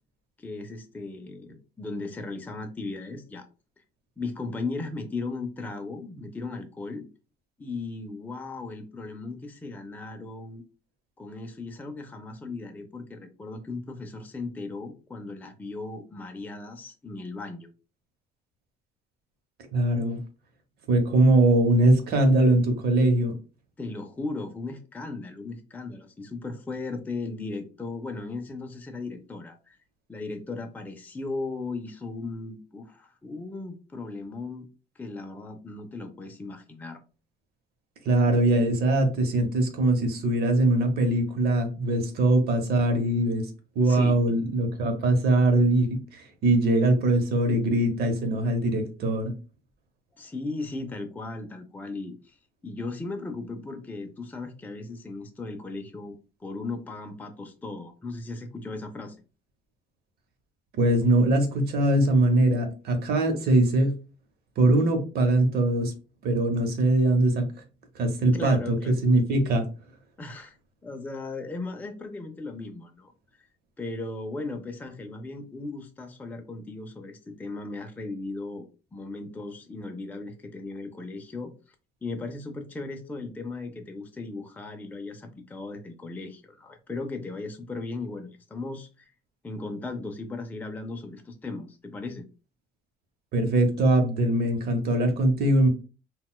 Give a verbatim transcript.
que es este, donde se realizaban actividades, ya. Mis compañeras metieron un trago, metieron alcohol y wow, el problemón que se ganaron con eso. Y es algo que jamás olvidaré porque recuerdo que un profesor se enteró cuando las vio mareadas en el baño. Claro, fue como un escándalo en tu colegio. Te lo juro, fue un escándalo, un escándalo así súper fuerte. El director, bueno, en ese entonces era directora. La directora apareció, hizo un, uf, un problemón que la verdad no te lo puedes imaginar. Claro, y a esa edad te sientes como si estuvieras en una película, ves todo pasar y ves, Sí, wow, lo que va a pasar y, y llega el profesor y grita y se enoja el director. sí, sí, tal cual, tal cual. Y, y yo sí me preocupé porque tú sabes que a veces en esto del colegio por uno pagan patos todos. No sé si has escuchado esa frase. Pues no la he escuchado de esa manera. Acá se dice, por uno pagan todos, pero no sé de dónde sacaste el Claro, pato, qué claro. significa. O sea, es más, es prácticamente lo mismo, ¿no? Pero bueno, pues Ángel, más bien un gustazo hablar contigo sobre este tema. Me has revivido momentos inolvidables que he tenido en el colegio y me parece súper chévere esto del tema de que te guste dibujar y lo hayas aplicado desde el colegio, ¿no? Espero que te vaya súper bien y bueno, ya estamos en contacto, sí, para seguir hablando sobre estos temas. ¿Te parece? Perfecto, Abdel, me encantó hablar contigo.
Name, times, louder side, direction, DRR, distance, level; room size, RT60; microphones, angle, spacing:
voice 1, 0.4-3.5 4.2-7.1 7.6-10.6 11.2-17.7 23.8-29.8 30.1-34.7 35.0-37.0 38.3-38.6 43.8-44.4 50.2-52.4 52.6-59.2 68.3-69.0 70.2-70.6 70.8-73.1 73.8-78.6 78.9-81.5 82.0-89.1 89.4-92.2, left 3 dB, 10° left, 4 dB, 0.4 m, -37 dB
voice 2, 19.7-20.2 20.9-23.3 38.0-43.5 43.7-49.3 60.8-63.9 64.6-65.9 66.2-67.5 67.9-68.8 69.0-69.7 93.3-95.7, right 1 dB, 70° right, 5 dB, 0.8 m, -22 dB
3.9 x 2.2 x 2.2 m, 0.33 s
cardioid pair, 110°, 17 cm